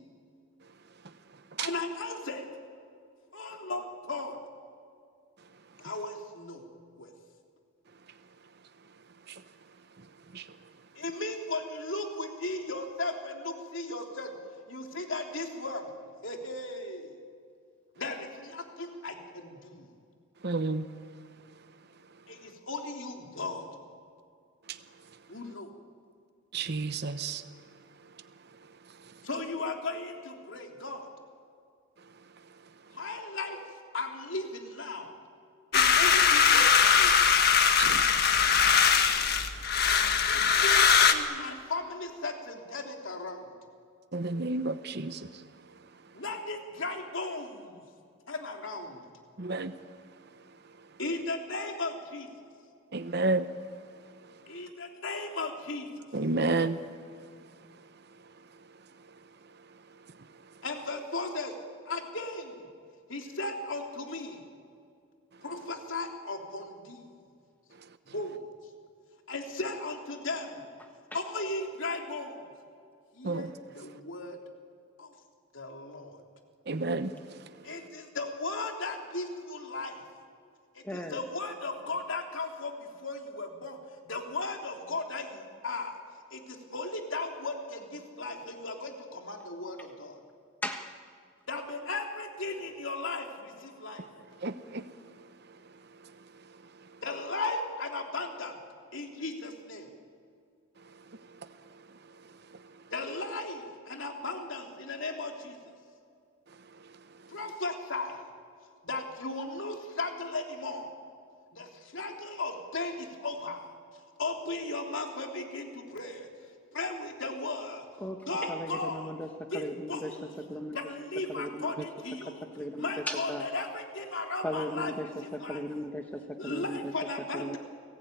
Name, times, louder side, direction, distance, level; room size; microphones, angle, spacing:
voice 1, 1.6-2.4 3.3-4.4 5.8-6.6 7.0-7.1 10.9-14.3 14.7-15.9 16.2-17.1 18.0-19.9 22.3-23.6 25.3-25.7 29.2-31.1 32.9-33.6 33.9-35.1 35.7-37.1 39.9-43.5 46.1-47.8 48.3-49.1 51.0-52.3 54.5-56.1 60.6-61.5 61.8-62.7 63.1-64.4 65.4-67.1 68.1-68.4 69.3-70.7 71.1-72.5 73.1-74.4 75.0-75.1 75.5-76.2 77.6-80.0 80.7-83.8 84.0-86.0 86.3-90.2 91.5-94.0 97.0-98.6 98.9-99.9 102.9-105.7 107.3-108.3 108.8-110.9 111.5-113.7 114.2-116.3 116.7-117.8 118.2-119.1 119.5-120.3 120.7-122.4 122.7-124.9 125.2-125.6 126.4-127.6, left 2 dB, 65° left, 3.2 m, -36 dB
voice 2, 20.4-20.8 26.5-27.4 37.8-38.3 44.1-45.2 49.4-49.7 52.9-53.5 56.1-56.8 73.2-73.5 76.7-77.1 94.4-94.8, right 3 dB, 50° right, 0.9 m, -30 dB
sound 1, 35.7-41.1, left 6 dB, 45° left, 1.5 m, -21 dB
voice 3, 80.8-81.2 90.6-90.8 118.0-120.9 121.3-121.9 122.6-123.5 124.4-127.6, equal, 10° left, 1.3 m, -37 dB
29.5 x 19.0 x 9.3 m
head